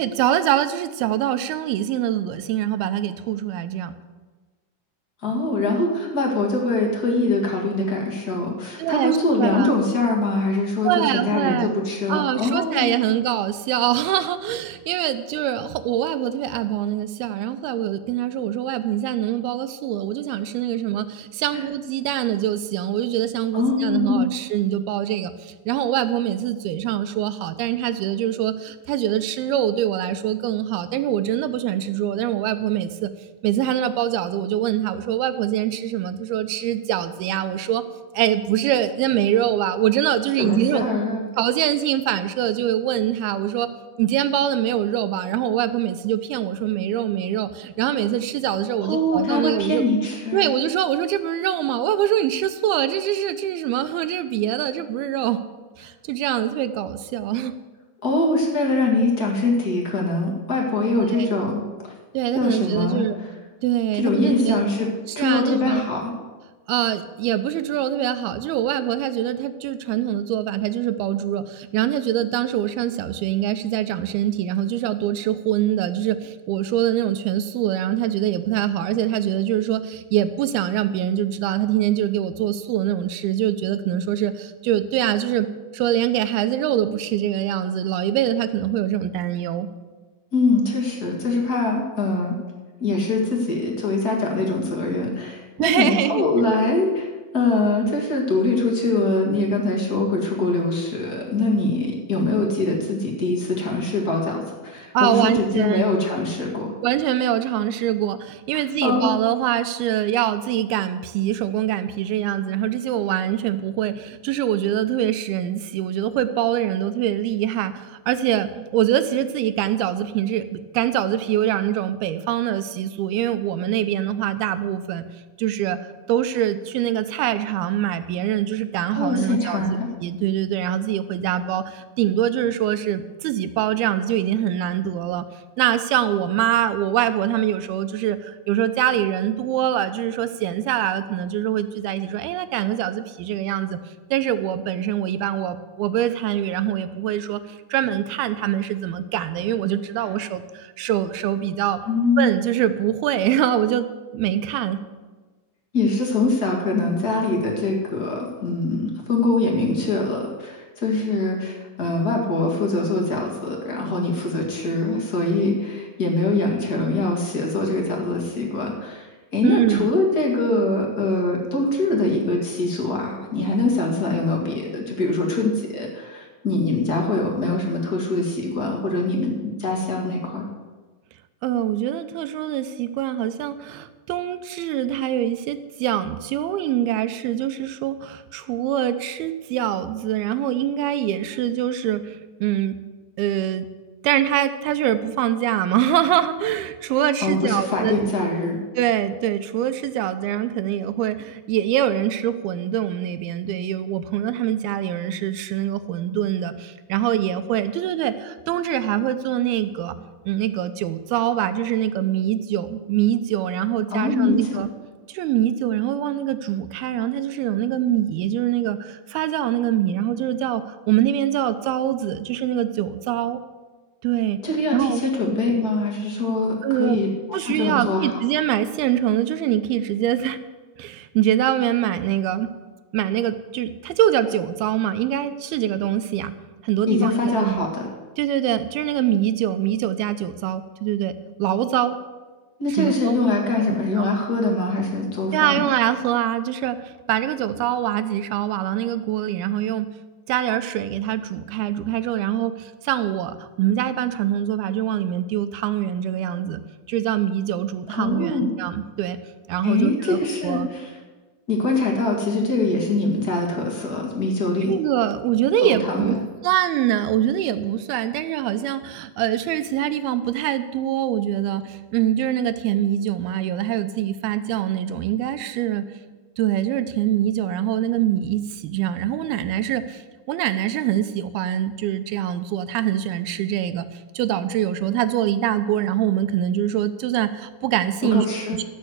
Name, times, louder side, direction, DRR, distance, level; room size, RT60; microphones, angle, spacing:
voice 1, 0.0-3.9 8.8-9.7 10.8-11.7 12.1-33.1 33.4-37.8 38.1-40.9 41.4-43.7 44.0-49.8 50.3-55.4 55.8-57.5 61.0-61.3 62.1-63.2 63.6-64.6 65.1-65.9 66.7-85.5 85.7-89.7 95.6-96.2 104.9-105.8 106.8-125.0 125.4-125.8 126.1-135.3 135.6-143.8 144.1-151.8 152.2-153.9 154.1-154.8 169.4-169.9 181.4-192.8 193.2-193.7 194.0-198.0 198.8-210.0 210.3-214.7 215.1-223.4 224.0-224.4 224.7-225.0 226.6-227.0 227.3-230.4 230.8-232.5 232.9-236.3 236.6-237.7 238.2-241.1 241.4-242.0 242.8-243.2 243.7-244.1 245.3-249.9 250.3-256.6 256.9-259.2 259.5-260.7 264.7-266.2 266.4-275.9 276.4-280.0 280.3-288.3 288.5-288.6, right 12 dB, 90° right, 12 dB, 2.6 m, -24 dB
voice 2, 5.2-12.9 21.5-21.6 23.5-24.3 40.4-41.2 48.9-50.5 58.0-61.9 62.3-63.1 63.9-64.9 65.2-66.1 90.3-92.3 92.8-97.1 97.3-106.7 108.8-109.1 128.9-129.9 151.9-152.2 155.7-179.3 179.6-180.5 197.2-198.6 213.9-214.6 224.4-227.1 227.4-228.1 236.9-237.8 242.6-245.7 257.9-258.5 259.6-260.9 261.5-264.7 265.6-266.2 288.0-288.6, left 2 dB, 35° left, -1 dB, 1.7 m, -23 dB
13.0 x 6.4 x 8.0 m, 1.3 s
omnidirectional pair, 4.3 m